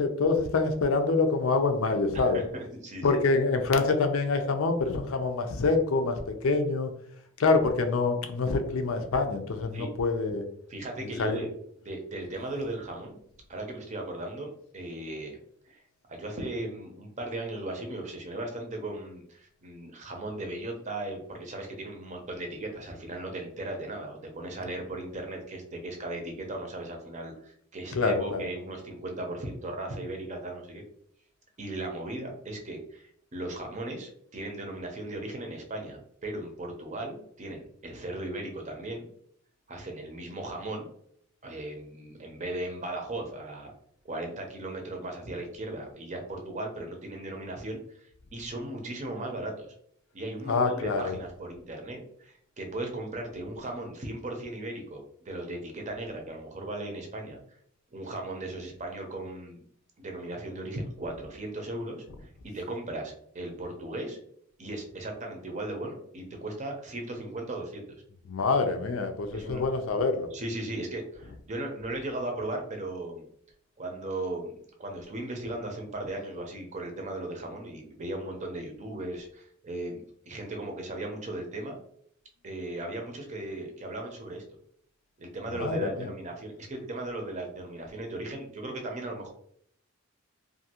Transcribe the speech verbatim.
Todos están esperándolo como agua en mayo, ¿sabes? Sí. Porque en Francia también hay jamón, pero es un jamón más seco, más pequeño. Claro, porque no, no es el clima de España, entonces sí. no puede... Fíjate que yo de, de, del tema de lo del jamón, ahora que me estoy acordando, eh, yo hace un par de años o así me obsesioné bastante con jamón de bellota, eh, porque sabes que tiene un montón de etiquetas, al final no te enteras de nada, o te pones a leer por internet qué es, de qué es cada etiqueta o no sabes al final qué es claro, cebo, claro. que no es cincuenta por ciento raza ibérica, tal, no sé qué. Y la movida es que los jamones tienen denominación de origen en España, pero en Portugal tienen el cerdo ibérico también, hacen el mismo jamón, eh, en vez de en Badajoz, a cuarenta kilómetros más hacia la izquierda, y ya es Portugal, pero no tienen denominación, y son muchísimo más baratos. Y hay un montón ah, claro. de páginas por internet que puedes comprarte un jamón cien por ciento ibérico, de los de etiqueta negra, que a lo mejor vale en España, un jamón de esos español con denominación de origen cuatrocientos euros, y te compras el portugués y es exactamente igual de bueno y te cuesta ciento cincuenta o doscientos. Madre mía, pues eso es bueno saberlo. Sí, sí, sí, es que yo no, no lo he llegado a probar, pero cuando, cuando estuve investigando hace un par de años o así con el tema de lo de jamón y veía un montón de youtubers eh, y gente como que sabía mucho del tema, eh, había muchos que, que hablaban sobre esto. El tema de lo de las denominaciones. Es que el tema de lo de las denominaciones de origen, yo creo que también a lo mejor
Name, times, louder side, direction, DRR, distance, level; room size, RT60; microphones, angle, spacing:
voice 1, 0.0-2.4 3.0-6.9 7.4-10.4 11.2-11.4 27.9-28.4 50.5-51.1 68.3-70.3 85.6-86.1, left 3 dB, 80° left, 6 dB, 0.5 m, -26 dB
voice 2, 2.1-3.1 9.7-9.9 10.7-11.5 11.8-13.2 13.5-15.4 15.7-15.8 16.1-30.8 31.6-39.1 39.7-40.9 41.4-43.7 44.0-49.7 50.1-57.6 57.9-59.6 60.0-64.2 64.6-67.9 69.3-69.6 70.3-73.3 73.8-81.8 82.4-84.4 85.2-89.3, right 1 dB, 35° right, 2 dB, 0.6 m, -37 dB
2.6 x 2.5 x 2.8 m, 0.66 s
head